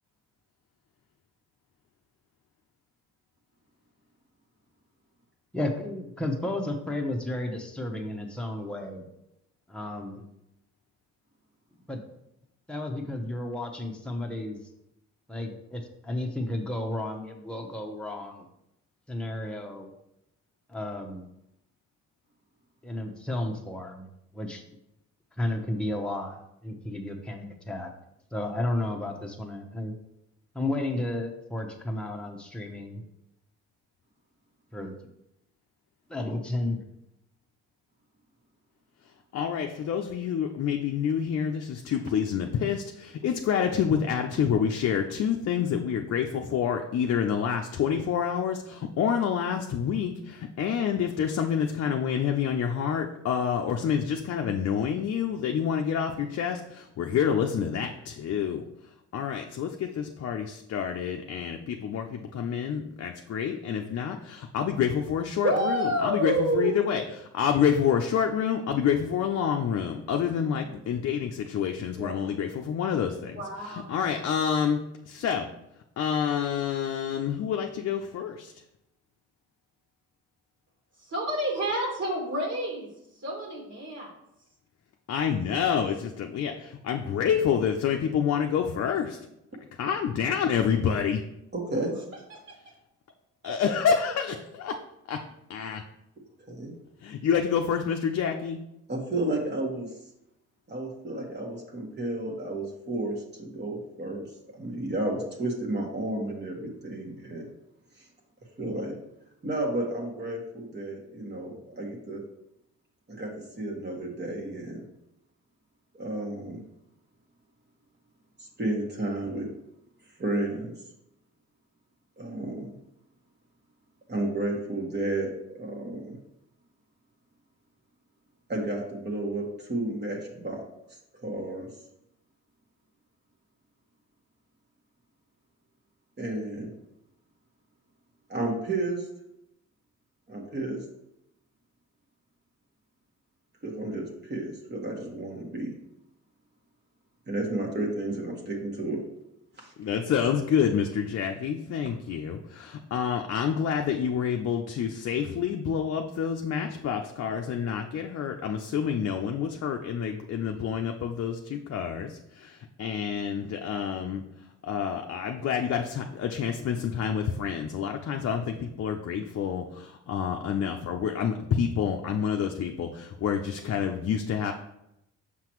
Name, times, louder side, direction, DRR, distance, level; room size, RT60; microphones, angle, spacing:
voice 1, 5.5-9.1 9.7-10.3 11.9-12.0 12.7-14.6 15.3-18.4 19.1-19.9 20.7-21.2 22.8-24.1 24.3-24.6 25.4-27.9 28.3-29.9 30.5-33.0 34.7-34.9 36.1-36.8, left 1 dB, 5° left, 1 dB, 1.0 m, -32 dB
voice 2, 39.3-58.6 59.1-67.0 67.3-73.3 73.6-74.8 75.1-75.5 76.0-78.5 85.1-89.2 89.8-91.2 93.4-94.8 95.1-95.2 95.5-95.8 97.0-98.6 149.8-164.2 164.6-174.5, left 8 dB, 55° left, 3 dB, 0.6 m, -28 dB
voice 3, 65.4-66.8 70.2-70.8 72.0-72.1 73.3-73.8 81.0-82.9 83.2-84.1 93.4-93.5, right 1 dB, 55° right, -2 dB, 2.3 m, -29 dB
voice 4, 91.5-91.9 96.5-96.7 98.9-99.9 100.7-104.3 104.5-107.5 108.0-108.1 108.6-108.9 109.4-112.2 113.1-114.8 115.9-116.6 118.4-119.5 120.2-120.7 122.2-122.7 124.1-126.2 128.5-130.6 131.1-131.7 136.2-136.7 138.3-139.0 140.3-140.8 143.6-145.7 147.3-149.0 149.6-149.7, right 2 dB, 35° right, -2 dB, 1.5 m, -32 dB
6.0 x 5.7 x 3.1 m, 0.82 s
cardioid pair, 90°, 30 cm